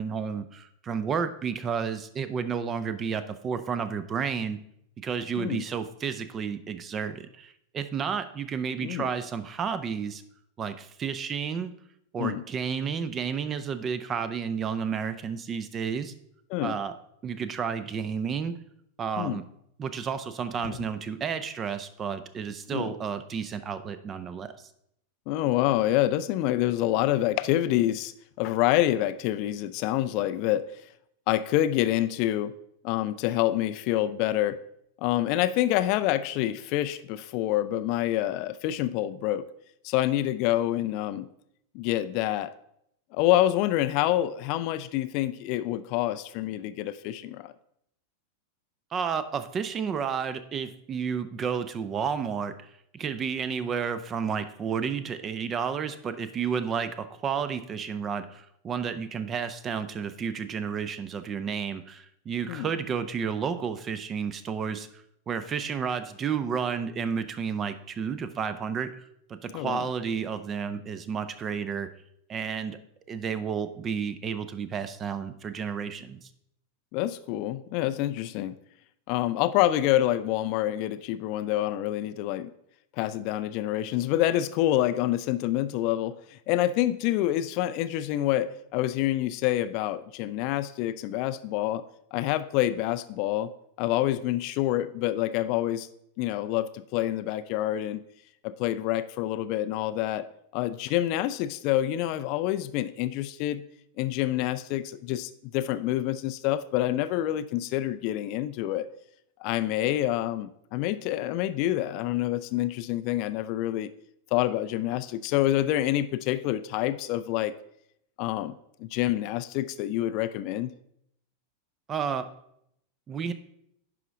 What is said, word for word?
home from work because it would no longer be at the forefront of your brain because you would be Mm, so physically exerted. If not, you can maybe mm, try some hobbies like fishing or mm, gaming. Gaming is a big hobby in young Americans these days. mm, Uh, you could try gaming, mm, um, which is also sometimes known to add stress, but it is mm. still a decent outlet nonetheless. Oh, wow. Yeah, it does seem like there's a lot of activities, a variety of activities, it sounds like, that I could get into um, to help me feel better. Um, and I think I have actually fished before, but my uh, fishing pole broke. So I need to go and um, get that. Oh, I was wondering how how much do you think it would cost for me to get a fishing rod? Uh, a fishing rod, if you go to Walmart, it could be anywhere from like forty to eighty dollars. But if you would like a quality fishing rod, one that you can pass down to the future generations of your name, you Hmm. could go to your local fishing stores where fishing rods do run in between like two to five hundred, but the Oh, wow. quality of them is much greater and they will be able to be passed down for generations. That's cool. Yeah, that's interesting. Um, I'll probably go to like Walmart and get a cheaper one though. I don't really need to like pass it down to generations, but that is cool, like on the sentimental level. And I think too, it's fun, interesting what I was hearing you say about gymnastics and basketball. I have played basketball. I've always been short, but like I've always, you know, loved to play in the backyard and I played rec for a little bit and all that. Uh, gymnastics, though, you know, I've always been interested in gymnastics, just different movements and stuff, but I never really considered getting into it. I may, um, I may, t- I may do that. I don't know. That's an interesting thing. I never really thought about gymnastics. So, are there any particular types of like um, gymnastics that you would recommend? Uh, we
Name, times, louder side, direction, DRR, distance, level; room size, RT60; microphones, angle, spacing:
voice 1, 0.0-4.6 5.0-10.2 10.6-11.7 12.1-16.1 16.6-16.9 17.2-18.5 19.0-19.4 19.8-24.5 48.9-52.5 52.9-64.9 65.3-68.9 69.3-71.9 72.3-72.8 73.1-76.3 121.9-122.3 123.1-123.3, right 6 dB, 25° right, 12 dB, 0.6 m, -31 dB
voice 2, 25.3-28.1 28.4-30.7 31.3-32.5 32.8-34.6 35.0-39.5 39.8-41.3 41.7-42.5 43.1-47.5 62.5-62.7 69.5-69.9 76.9-78.6 79.1-82.5 83.0-91.8 92.1-93.5 93.8-95.9 96.2-98.0 98.4-100.3 100.5-103.6 104.0-108.9 109.4-113.9 114.3-117.5 118.2-120.7, left 14 dB, 45° left, 13 dB, 0.4 m, -27 dB
11.0 x 5.0 x 3.6 m, 0.74 s
figure-of-eight pair, 90°, 0 cm